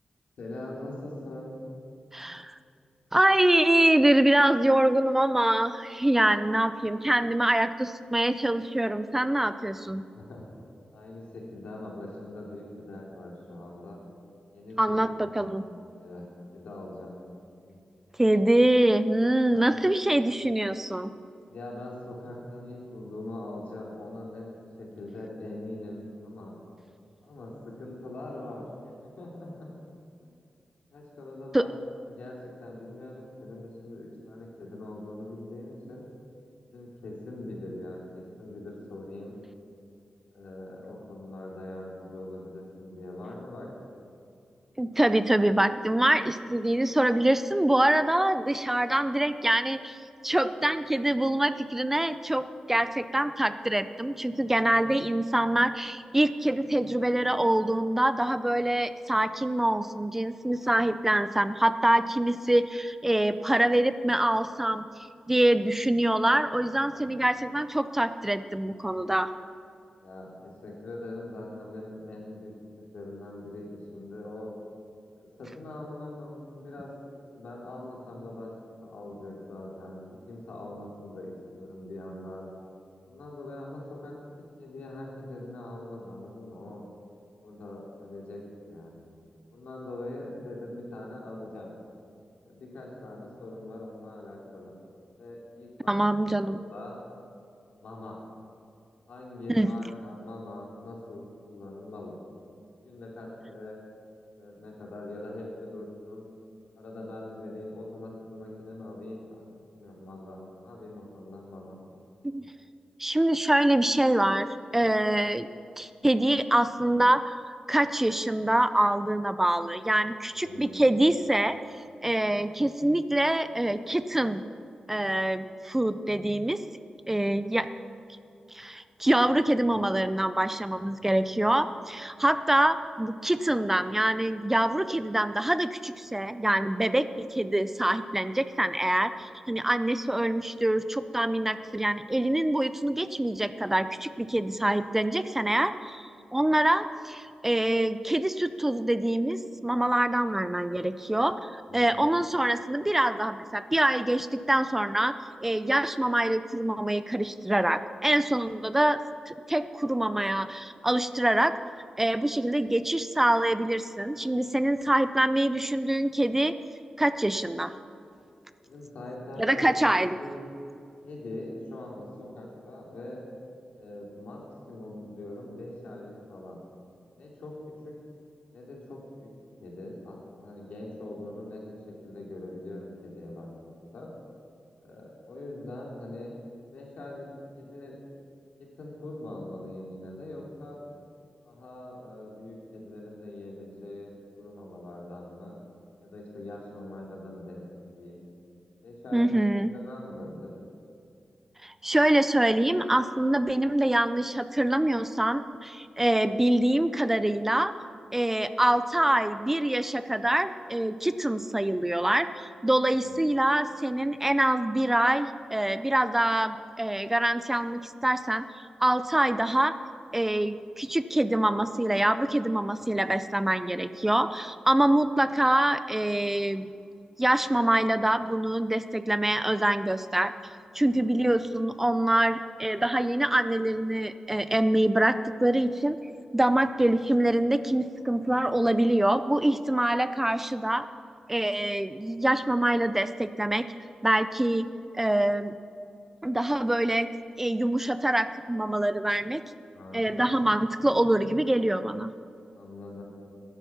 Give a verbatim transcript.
Selam, nasılsın? Ay iyidir biraz yorgunum ama yani ne yapayım kendimi ayakta tutmaya çalışıyorum. Sen ne yapıyorsun? Aynı şekilde ama başımda büyük bir dert var şu anda. Yeni bir Anlat kedim var. bakalım. Evet, kedi alacağım. Kedi. Hmm, nasıl bir şey düşünüyorsun? Ya ben sokaktan ilk bulduğumu alacağım. Ona net bir şekilde eminim ama ama sıkıntılar var. Aşkım zaten Tu- gerçekten bilmiyorum. Senin de şimdi üç tane kedin olduğunu bildiğim için dedim kesin bilir ya kesin bilir sorayım. Ee, o konularda yardımcı olabilirsin diye. Var mı vaktin? Tabii tabii vaktim var. İstediğini sorabilirsin. Bu arada dışarıdan direkt yani çöpten kedi bulma fikrine çok gerçekten takdir ettim. Çünkü genelde insanlar ilk kedi tecrübeleri olduğunda daha böyle sakin mi olsun, cins mi sahiplensem, hatta kimisi e, para verip mi alsam diye düşünüyorlar. O yüzden seni gerçekten çok takdir ettim bu konuda. Ya teşekkür ederim. Zaten benim en büyük isteklerimden biriydi. Şimdi o satın almanın konusu biraz ben almasam da başkası alacak zaten. Kimse almasını da istemiyorum bir anda. Ondan dolayı ama sokaktaki kediye herkes eline almaz anladın mı? O orada ölecek yani. Bundan dolayı dedim bir tane alacağım. Birkaç tane sorun var onunla alakalı. Ve ilk başta Tamam canım. sorumda mama. Hangi marka mama nasıl kullanılmalı? Günde kaç kere işte ne kadar ya da hep mi dursun? Arada ben mi vereyim? Otomatik bir makine mi alayım? Artık bilmiyorum valla. Ne yapayım o konuda mama. Şimdi şöyle bir şey var. Ee, kedi aslında kaç yaşında aldığına bağlı. Yani küçük bir Hmm. kedi ise e, kesinlikle e, kitten e, food dediğimiz e, ya- yavru kedi mamalarından başlamamız gerekiyor. Hatta bu kitten'dan yani yavru kediden daha da küçükse yani bebek bir kedi sahipleneceksen eğer hani annesi ölmüştür, çok daha minnaktır yani elinin boyutunu geçmeyecek kadar küçük bir kedi sahipleneceksen eğer onlara e, kedi süt tozu dediğimiz mamalardan vermen gerekiyor. E, onun sonrasında biraz daha mesela bir ay geçtikten sonra e, yaş mamayla kuru mamayı karıştırarak en sonunda da tek kuru mamaya alıştırarak e, bu şekilde geçiş sağlayabilirsin. Şimdi senin sahiplenmeyi düşündüğün kedi kaç yaşında? Bizim Ya da sahiplenmek kaç aylık? istediğim kedi şu anda sokakta ve e, maksimum diyorum beş aylık falan. Ne çok küçük ne de çok büyük bir kedi. Aslında hani genç olduğunu net bir şekilde görebiliyorum kediye baktığımda. E, o yüzden hani beş aylık bir kedi kitten food mu almalıyım yine de yoksa daha e, büyük kedilerin de yiyebileceği kuru mamalardan mı? Ya da işte yaş mamayla da mı destekleyeyim? Beş Hı aylık hı. kedide ne yapılabilir? Şöyle söyleyeyim, aslında benim de yanlış hatırlamıyorsam e, bildiğim kadarıyla e, altı ay bir yaşa kadar e, kitten sayılıyorlar. Dolayısıyla senin en az bir ay e, biraz daha e, garanti almak istersen altı ay daha e, küçük kedi mamasıyla yavru kedi mamasıyla beslemen gerekiyor. Ama mutlaka e, yaş mamayla da bunu desteklemeye özen göster. Çünkü biliyorsun onlar e, daha yeni annelerini e, emmeyi bıraktıkları için damak gelişimlerinde kimi sıkıntılar olabiliyor. Bu ihtimale karşı da e, yaş mamayla desteklemek, belki e, daha böyle e, yumuşatarak mamaları vermek e, daha Anladım, mantıklı olur gibi geliyor bana. anladım.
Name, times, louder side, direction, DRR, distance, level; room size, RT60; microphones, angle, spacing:
voice 1, 0.4-1.6 10.1-10.4 10.9-14.0 14.5-15.0 15.4-15.5 16.0-16.3 16.5-17.1 17.6-17.8 19.5-19.8 21.5-24.5 24.8-26.5 27.2-29.7 30.2-30.3 30.9-31.7 32.0-36.0 36.6-39.4 40.3-44.0 66.9-67.1 70.0-72.5 72.9-74.5 75.2-76.9 77.3-78.5 78.8-82.5 83.0-84.1 84.6-86.8 87.4-88.4 88.7-89.1 89.5-91.7 92.4-94.7 95.2-95.9 96.5-97.0 97.8-98.1 99.1-102.1 102.8-103.8 104.4-106.3 106.8-111.8 120.3-120.8 130.8-130.9 151.7-152.0 168.6-170.5 171.0-173.2 173.8-174.4 174.7-176.6 177.1-177.5 177.8-177.9 178.5-179.3 179.6-181.6 182.0-184.1 184.8-186.3 186.7-187.9 188.8-190.8 191.4-195.5 196.0-198.2 198.8-199.3 199.7-200.5 213.0-213.3 230.9-231.1 249.7-250.1 252.5-253.0, left 1 dB, 90° left, -2 dB, 2.9 m, -42 dB
voice 2, 2.1-2.5 3.1-10.0 14.8-15.6 18.2-21.1 31.5-31.7 44.8-50.0 50.2-64.9 65.3-69.3 95.9-96.6 99.5-99.7 112.2-112.5 113.0-114.5 114.7-115.5 115.8-117.4 117.7-121.6 122.0-124.4 124.9-126.6 127.1-127.7 128.5-155.1 155.4-159.0 159.3-161.5 162.0-166.5 167.0-167.7 169.4-170.2 199.1-199.7 201.6-207.7 208.1-218.5 218.8-219.7 220.1-226.7 227.2-230.3 230.7-236.0 236.3-240.8 241.3-243.7 244.0-244.7 245.0-245.5 246.2-247.1 247.4-249.4 249.9-252.1, right 1 dB, 15° right, 12 dB, 0.4 m, -25 dB
12.5 x 10.5 x 5.8 m, 2.5 s
wide cardioid pair, 105°, 2 cm